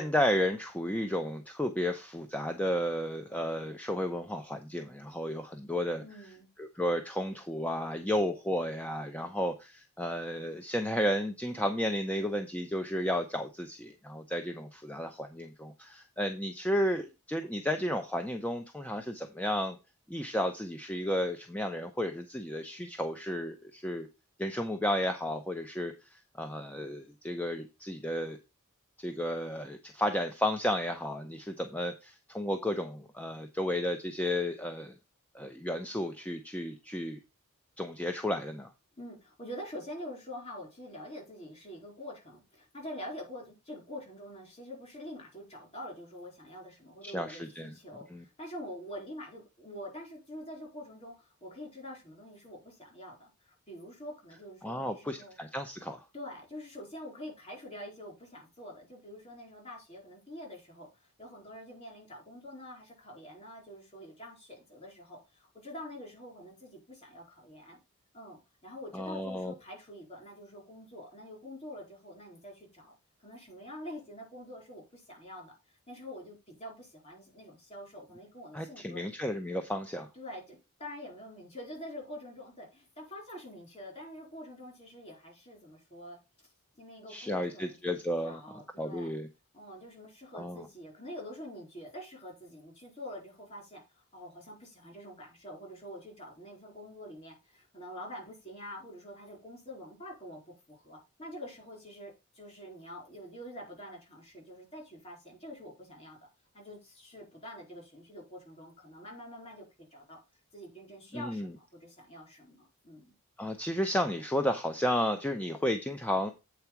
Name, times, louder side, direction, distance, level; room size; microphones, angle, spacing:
voice 1, 0.0-6.3 6.6-19.8 20.1-24.1 24.4-28.4 29.0-34.9 35.3-37.2 37.8-38.7 47.0-47.7 48.1-48.2 54.6-56.0 68.9-69.5 78.5-80.1 87.1-88.4 88.8-89.3 90.3-90.7 111.1-111.5 113.4-116.3, equal, 5° left, 0.7 m, -33 dB
voice 2, 6.0-6.5 39.0-55.4 56.1-67.8 68.1-72.9 73.2-75.5 75.9-79.1 80.2-86.5 86.8-89.1 89.5-106.2 106.5-109.6 109.9-110.2 110.5-113.1, left 1 dB, 30° left, 4.1 m, -46 dB
8.4 x 4.6 x 5.9 m
head